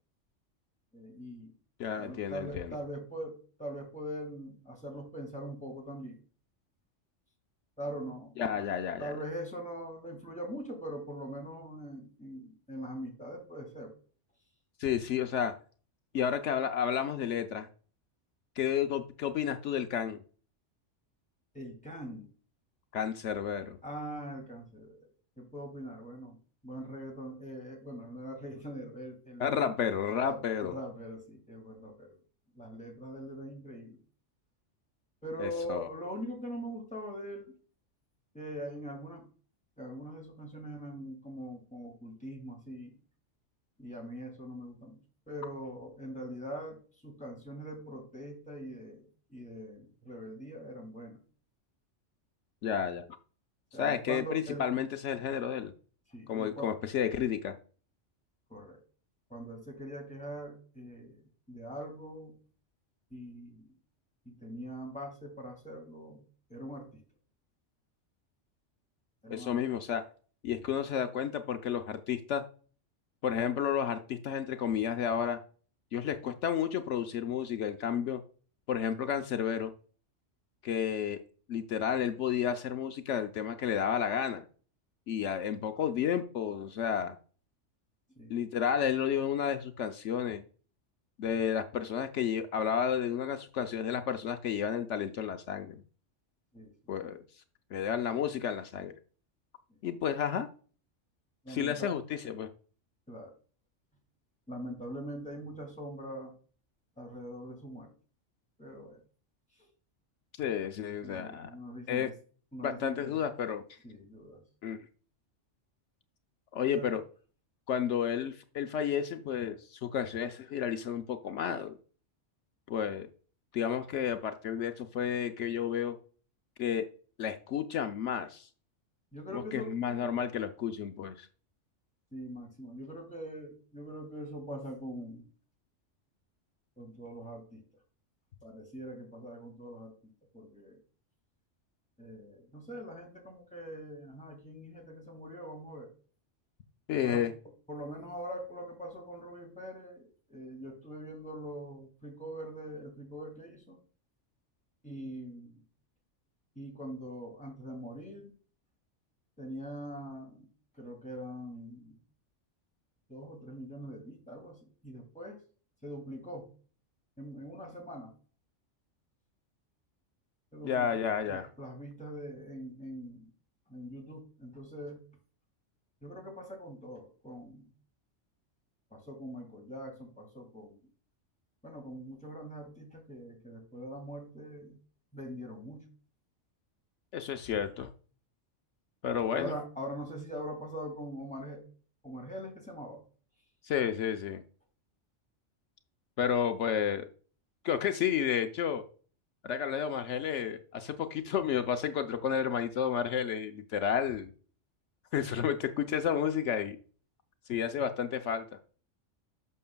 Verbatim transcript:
eh, y Ya tal, entiendo, tal vez, entiendo. tal vez, poder, tal vez poder hacerlos pensar un poco también. Claro, no, Ya, ya, ya, ya, tal vez ya. eso no, no influya mucho, pero por lo menos en, en- en las amistades puede ser. Sí, sí, o sea, y ahora que habla- hablamos de letras, ¿qué, qué opinas tú del can? El can. Cancerbero. Ah, el cáncer. ¿Qué puedo opinar? Bueno, buen reggaeton. Eh, bueno, no era reggaetonero, él, él Ah, era rapero, rapero. rapero, sí, es buen rapero. Las letras de él eran increíbles. Pero Eso. lo único que no me gustaba de él, que en algunas, que algunas de sus canciones eran como, como ocultismo, así, y a mí eso no me gusta mucho. Pero en realidad sus canciones de protesta y de, y de rebeldía eran buenas. Ya, ya. O O sea, sea, es él que cuando, él, principalmente ese es el género de él, sí, él, como, como cua- especie de crítica. correcto. Cuando él se quería quejar eh, de algo y, y tenía base para hacerlo, era un artista. Era un Eso mismo, o artista. sea, y es que uno se da cuenta porque los artistas, por ejemplo, los artistas entre comillas de ahora, ellos les cuesta mucho producir música. En cambio, por ejemplo, Canserbero, que literal él podía hacer música del tema que le daba la gana. Y a- en poco tiempo, o sea, Sí, literal, él lo dijo en una de sus canciones, de las personas que lle- hablaba de una de sus canciones de las personas que llevan el talento en la sangre, sí, sí. pues, que llevan la música en la sangre. Y pues, ajá, sí le hace Lamenta- justicia, pues. claro. Lamentablemente hay mucha sombra alrededor de su muerte. Pero bueno, Sí, sí, o eh, sea, unos dicen que, es unos dicen bastantes que dudas, pero sí, dudas. mm. Oye, Bueno, pero cuando él, él fallece, pues sus canciones se viralizan un poco más. Pues digamos que a partir de esto fue que yo veo que la escuchan más. yo creo Como que que es eso, más normal que lo escuchen, pues. sí, Máximo, yo creo que, yo creo que eso pasa con, con todos los artistas. Pareciera que pasara con todos los artistas, porque, eh, no sé, la gente como que, ajá, ¿quién es este que se murió? Vamos a ver. Por lo, Eh, por lo menos ahora con lo que pasó con Rubí Pérez, eh, yo estuve viendo los free cover de, el free cover que hizo y, y cuando antes de morir tenía, creo que eran dos o tres millones de vistas, algo así, y después se duplicó en, en una semana. Se ya, duplicó ya, la- ya. las vistas de, en, en, en YouTube. Entonces, yo creo que pasa con todo. Con, pasó con Michael Jackson, pasó con, bueno, con muchos grandes artistas que, que después de la muerte vendieron mucho. Eso es cierto. Pero bueno, Ahora, ahora no sé si habrá pasado con Omar, Ge- Omar Geles, que se llamaba. sí, sí, sí. Pero pues, creo que sí. De hecho, ahora que hablé de Omar Geles, hace poquito mi papá se encontró con el hermanito de Omar Geles y literal, solamente escucha esa música y sí, hace bastante falta.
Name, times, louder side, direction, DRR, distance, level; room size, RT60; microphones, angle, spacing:
voice 1, 0.9-1.5 2.0-6.2 7.8-8.3 9.0-13.9 21.5-22.3 23.8-25.0 25.4-29.8 30.2-32.2 32.5-34.0 35.2-37.5 38.3-39.3 39.8-42.9 43.8-45.0 45.3-46.8 47.0-51.2 53.7-54.6 56.1-56.7 58.5-58.8 59.3-61.2 61.5-62.4 63.1-63.7 64.2-66.2 66.5-67.0 69.2-69.5 85.5-85.7 88.2-88.4 96.5-96.7 99.7-99.8 101.4-101.9 103.1-103.3 104.5-106.3 107.0-107.9 108.6-109.0 109.6-109.7 111.0-112.1 112.5-113.1 113.8-114.4 116.7-116.9 129.1-129.7 132.1-135.3 136.8-137.6 138.4-140.8 142.0-145.9 147.0-147.2 147.7-153.8 154.8-155.6 156.5-158.3 159.4-160.5 160.8-162.0 163.1-165.4 165.8-166.5 167.2-168.1 170.5-173.3 173.7-175.0 176.0-177.7 178.9-180.9 181.6-184.8 185.1-185.9 189.3-191.6 192.0-193.0, equal, 5° left, 1 dB, 2.6 m, -42 dB
voice 2, 1.8-2.7 8.4-9.1 14.8-15.5 16.1-17.7 18.6-20.2 22.9-23.8 29.4-30.8 35.4-35.9 52.6-53.0 53.8-55.7 56.3-57.6 69.3-70.0 70.4-72.4 73.2-75.4 75.9-78.2 78.7-79.7 80.6-81.2 81.5-84.5 85.1-87.2 88.3-90.4 91.2-95.8 96.9-97.2 97.7-98.9 99.8-100.5 101.5-102.5 110.4-111.5 111.9-112.1 112.6-113.6 114.6-114.8 116.5-117.0 117.7-121.8 122.7-123.1 123.5-126.0 126.6-126.8 127.2-128.5 129.3-131.3 146.9-147.3 170.6-171.5 187.1-187.9 189.0-189.5 193.6-194.4 196.2-197.1 197.6-198.8 199.4-204.3 205.1-206.8 207.5-208.4, left 8 dB, 80° left, 7 dB, 1.0 m, -31 dB
11.0 x 6.4 x 2.2 m, 0.40 s
omnidirectional pair, 1.2 m